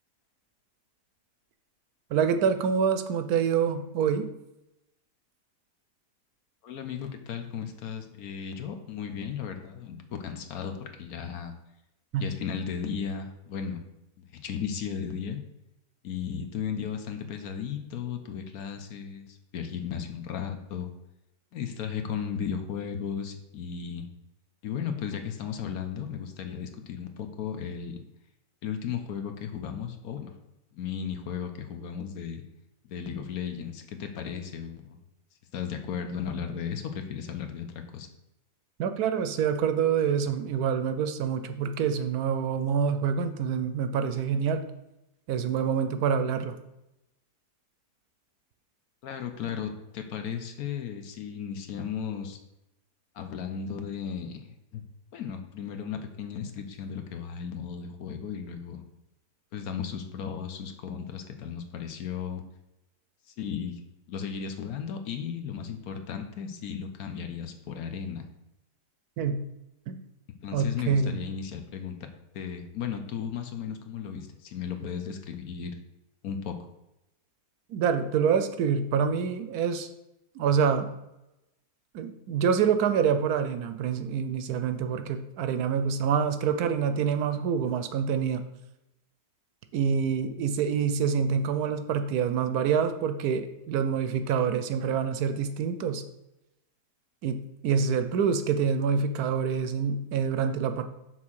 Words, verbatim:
Hola, ¿qué tal? ¿Cómo vas? ¿Cómo te ha ido hoy? Hola amigo, ¿qué tal? ¿Cómo estás? Eh, yo muy bien, la verdad, un poco cansado porque ya, ya es final de día, bueno, de hecho inicio de día y tuve un día bastante pesadito, tuve clases, fui al gimnasio un rato, me distraje con videojuegos y, y bueno, pues ya que estamos hablando, me gustaría discutir un poco el, el último juego que jugamos, o bueno, minijuego que jugamos de, de League of Legends. ¿Qué te parece? O si estás de acuerdo en hablar de eso o prefieres hablar de otra cosa. No, claro, estoy de acuerdo de eso. Igual me gustó mucho porque es un nuevo modo de juego, entonces me parece genial. Es un buen momento para hablarlo. Claro, claro, ¿te parece si iniciamos hablando de, bueno, primero una pequeña descripción de lo que va el modo de juego y luego pues damos sus pros, sus contras, qué tal nos pareció, si lo seguirías jugando y lo más importante, si lo cambiarías por arena? Sí. Entonces Ok, me gustaría iniciar preguntarte, bueno, tú más o menos cómo lo viste, si me lo puedes describir un poco. dale, te lo voy a escribir. Para mí es, o sea, yo sí lo cambiaría por arena prin- inicialmente porque arena me gusta más. Creo que arena tiene más jugo, más contenido. y, y se, y se sienten como las partidas más variadas porque los modificadores siempre van a ser distintos. Y, y ese es el plus, que tienes modificadores en- eh, durante la partida.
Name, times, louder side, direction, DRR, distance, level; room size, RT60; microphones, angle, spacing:
voice 1, 2.1-4.3 12.1-12.3 38.8-44.6 45.3-46.5 69.2-69.5 69.9-70.0 70.5-71.2 77.7-79.9 80.3-80.9 81.9-88.4 89.7-96.0 97.2-100.8, right 7 dB, 70° right, 10 dB, 1.1 m, -26 dB
voice 2, 6.6-11.5 12.1-13.8 14.4-15.4 16.0-20.9 21.5-24.1 24.6-28.0 28.6-30.3 30.7-32.4 32.8-35.0 35.5-38.1 49.0-52.4 53.1-54.8 55.1-58.8 59.5-62.4 63.3-63.8 64.1-68.3 70.4-72.0 72.3-75.8 76.2-76.5, left 7 dB, 65° left, 6 dB, 1.2 m, -35 dB
6.2 x 3.8 x 6.1 m, 0.91 s
omnidirectional pair, 1.8 m